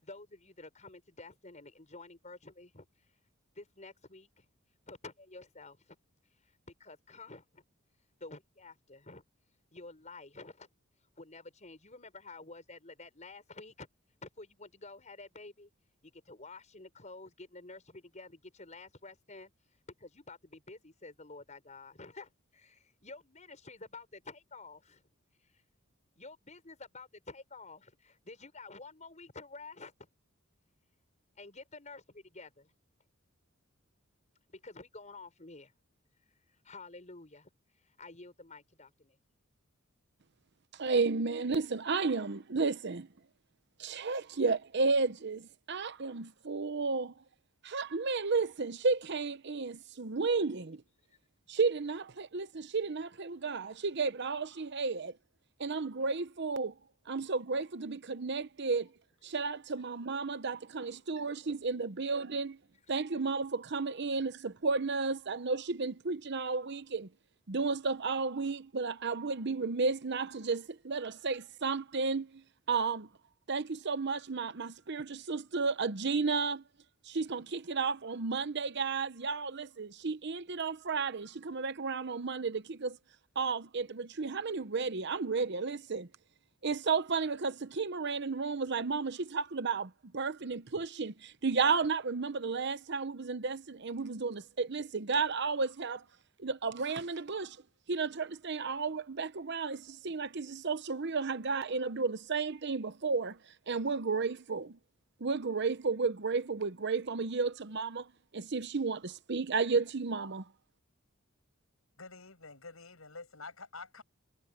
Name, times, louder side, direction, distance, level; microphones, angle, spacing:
voice 1, 0.0-2.9 3.6-4.5 4.9-6.0 6.4-6.5 6.8-7.6 8.2-9.2 9.7-10.7 11.2-13.9 14.2-15.7 16.0-19.5 20.0-25.0 25.4-25.6 26.2-29.9 31.4-32.7 34.5-35.7 36.6-37.5 37.8-39.2 59.8-60.1 60.7-61.0, left 3 dB, 35° left, 6.1 m, -50 dB
voice 2, 40.7-43.1 43.8-47.1 47.6-50.8 51.5-55.1 55.6-56.7 57.1-58.9 59.2-62.6 62.9-67.1 67.5-72.4 72.7-73.1 73.5-76.6 77.1-83.0 83.4-86.1 86.6-96.0 96.4-97.6 97.9-103.4 103.7-104.8 105.2-108.1 108.3-110.4, right 4 dB, 55° right, 0.8 m, -33 dB
voice 3, 112.0-114.0, left 3 dB, 80° left, 7.0 m, -48 dB
head